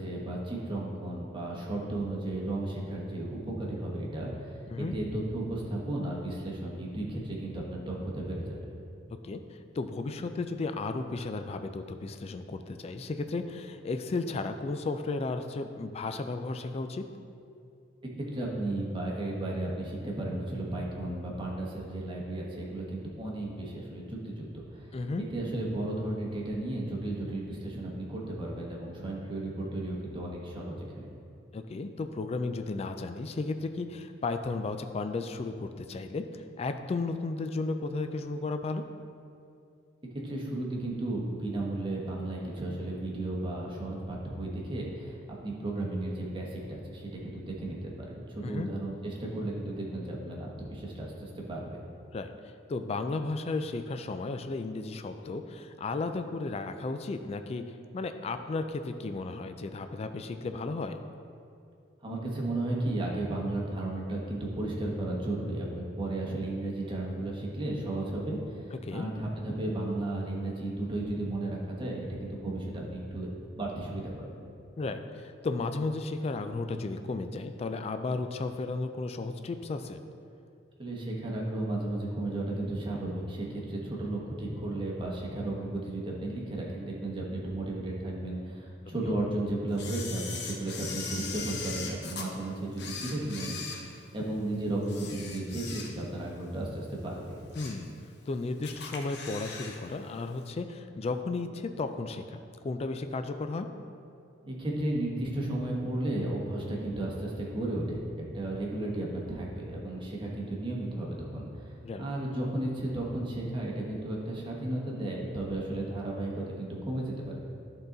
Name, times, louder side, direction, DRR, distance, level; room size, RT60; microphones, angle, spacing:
voice 1, 0.0-8.8 18.3-31.1 40.2-51.8 62.0-73.3 73.5-74.5 80.8-97.4 104.4-117.4, right 1 dB, 25° right, -3 dB, 1.2 m, -34 dB
voice 2, 9.2-17.1 24.9-25.2 31.5-38.8 48.4-48.7 52.1-57.6 57.9-60.9 68.7-69.1 74.8-80.0 89.0-89.1 97.6-97.9 98.3-103.7 111.8-112.0, left 3 dB, 35° left, 7 dB, 0.3 m, -34 dB
Camera, 89.8-92.3 92.7-94.4 94.8-96.2 96.6-96.7 97.3-97.9 98.2-98.3 98.6-99.8 100.0-100.1, left 5 dB, 65° left, 0.8 m, -40 dB
11.5 x 3.9 x 3.9 m, 2.5 s
head